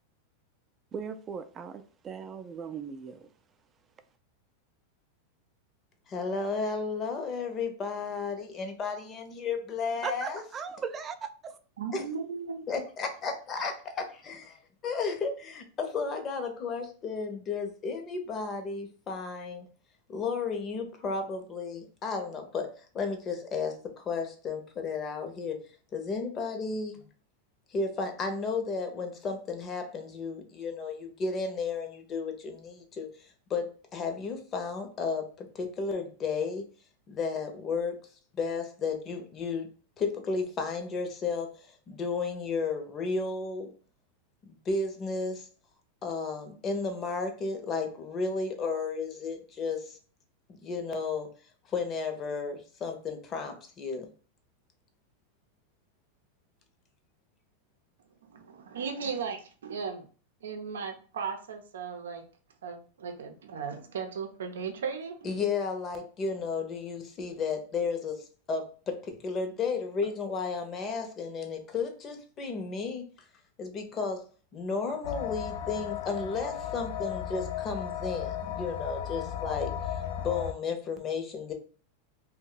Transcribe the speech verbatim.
Wherefore art thou, Romeo? Hello, hello, everybody. Anybody in here blessed? I'm blessed. So I got a question. Does anybody find, Lori, you probably, I don't know, but let me just ask the question, put it out here. Does anybody here find, I know that when something happens, you, you know, you get in there and you do what you need to, but have you found a particular day that works best, that you, you typically find yourself doing your real business um, in the market, like really, or is it just, you know, whenever something prompts you? You mean like um, in my process of like of like a uh, schedule for day trading? Yeah, like, you know, do you see that there's a, s- a particular day? The reason why I'm asking, and it could just be me, is because normally things, unless something just comes in, you know, just like boom, information that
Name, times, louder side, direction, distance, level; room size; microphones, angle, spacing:
voice 1, 0.9-3.3 10.0-11.6, right 6 dB, 25° right, 0.3 m, -38 dB
voice 2, 6.1-10.4 11.9-12.0 12.7-14.4 14.8-19.7 20.1-25.6 25.9-27.0 27.7-33.1 33.5-36.6 37.1-38.0 38.3-39.7 40.0-43.7 44.4-45.5 46.0-50.0 50.5-51.3 51.7-54.1 65.2-68.2 68.5-73.1 73.6-74.2 74.5-79.7 80.2-81.5, left 4 dB, 30° left, 0.7 m, -33 dB
voice 3, 11.8-12.6 58.2-60.1 60.4-62.2 62.6-65.3, right 6 dB, 90° right, 0.6 m, -36 dB
sound 1, 75.0-80.5, left 10 dB, 70° left, 0.4 m, -35 dB
2.6 x 2.2 x 3.8 m
hypercardioid pair, 125°, 0 cm